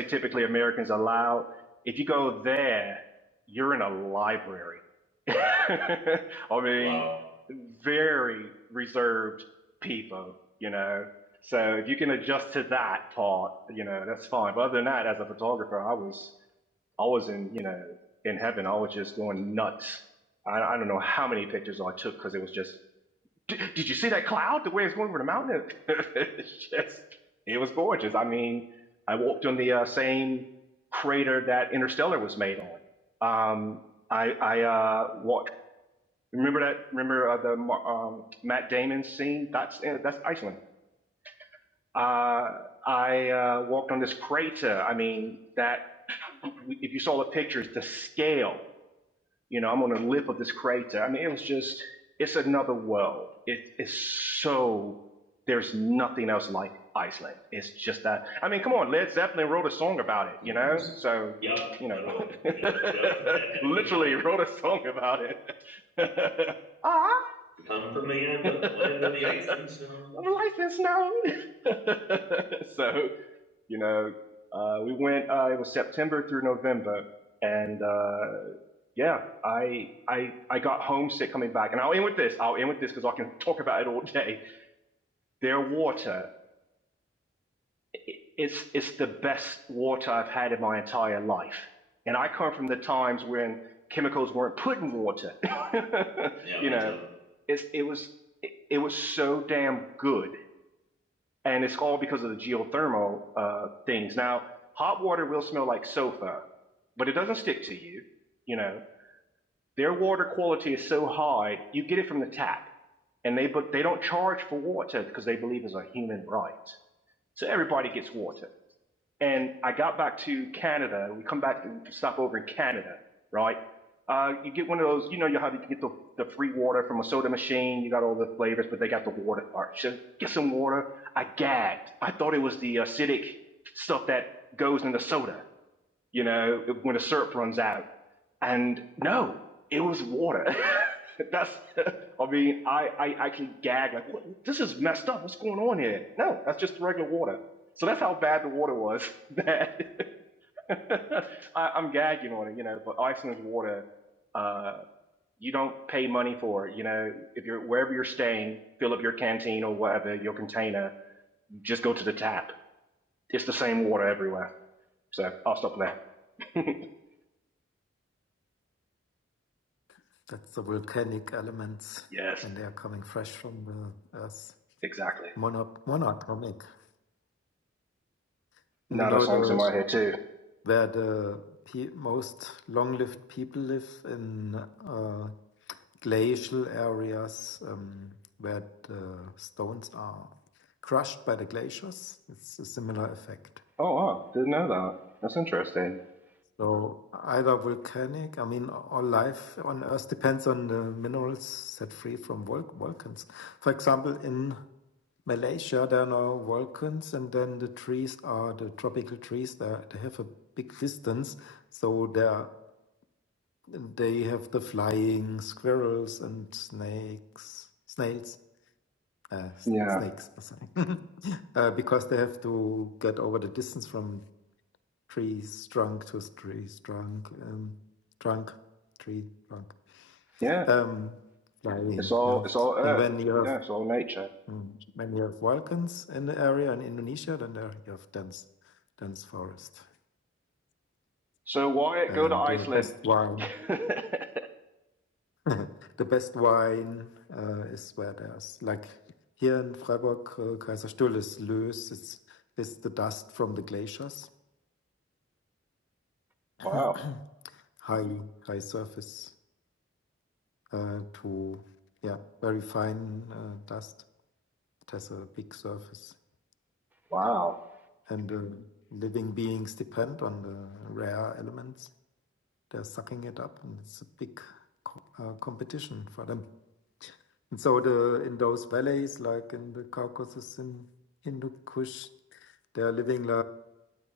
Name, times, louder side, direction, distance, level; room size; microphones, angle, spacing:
voice 1, 0.0-1.4 1.9-3.0 3.5-4.8 5.3-7.0 7.5-9.3 9.8-10.3 10.6-11.1 11.4-16.3 17.0-17.9 18.2-20.0 20.5-22.8 23.5-27.0 27.5-28.6 29.1-30.4 30.9-32.8 33.2-33.8 34.1-35.5 36.3-40.6 41.3-41.4 41.9-45.8 46.1-48.6 49.5-54.9 55.5-56.7 56.9-61.3 61.8-65.4 65.6-66.5 66.8-67.4 68.8-69.6 70.1-73.1 73.7-74.2 74.5-77.0 77.4-78.6 79.0-84.6 85.4-86.3 88.1-91.7 92.1-93.6 93.9-96.9 97.5-98.1 98.4-100.4 101.4-104.5 104.8-106.4 107.0-108.0 108.5-108.8 109.8-112.6 113.2-116.8 117.4-118.4 119.2-123.0 123.3-123.6 124.1-125.9 126.2-130.8 131.1-133.4 133.7-134.3 134.6-135.4 136.1-137.8 138.4-139.3 139.7-141.9 142.2-147.4 147.8-150.1 150.7-153.8 154.3-154.8 155.4-160.9 161.5-162.4 163.3-164.5 165.1-166.0 166.4-166.8 172.1-172.5 174.8-175.4 178.9-180.2 193.8-195.0 195.2-196.0 219.7-220.0 230.4-230.7 232.0-233.0 233.4-234.3 241.5-242.9 243.4-244.5 256.6-256.9 267.1-267.6, right 1 dB, 10° right, 0.4 m, -29 dB
voice 2, 6.7-7.1 60.4-60.9 61.4-61.6 61.8-62.3 62.6-63.1 63.3-64.1 67.7-70.2 96.4-97.0, equal, 70° right, 2.9 m, -33 dB
voice 3, 170.3-172.1 172.4-174.5 175.4-176.7 178.9-179.7 180.6-185.3 186.0-188.1 188.4-190.3 190.8-192.1 192.5-193.4 196.6-204.6 205.3-210.3 210.6-212.5 213.7-217.6 218.0-218.4 219.3-219.5 220.0-220.1 220.5-224.2 225.1-227.7 228.2-228.6 229.1-229.6 230.7-231.2 231.6-232.4 232.8-233.5 234.5-238.4 239.0-239.8 242.1-243.5 245.5-245.7 246.0-248.9 249.4-252.2 252.6-254.3 256.6-257.2 257.8-259.3 260.7-261.6 262.0-263.9 264.9-266.1 268.1-268.6 268.9-271.9 272.7-273.8 274.2-274.6 274.9-276.4 277.0-277.1 277.5-280.8 281.2-282.1 282.7-283.4, left 6 dB, 65° left, 0.4 m, -31 dB
9.3 x 9.3 x 3.3 m
head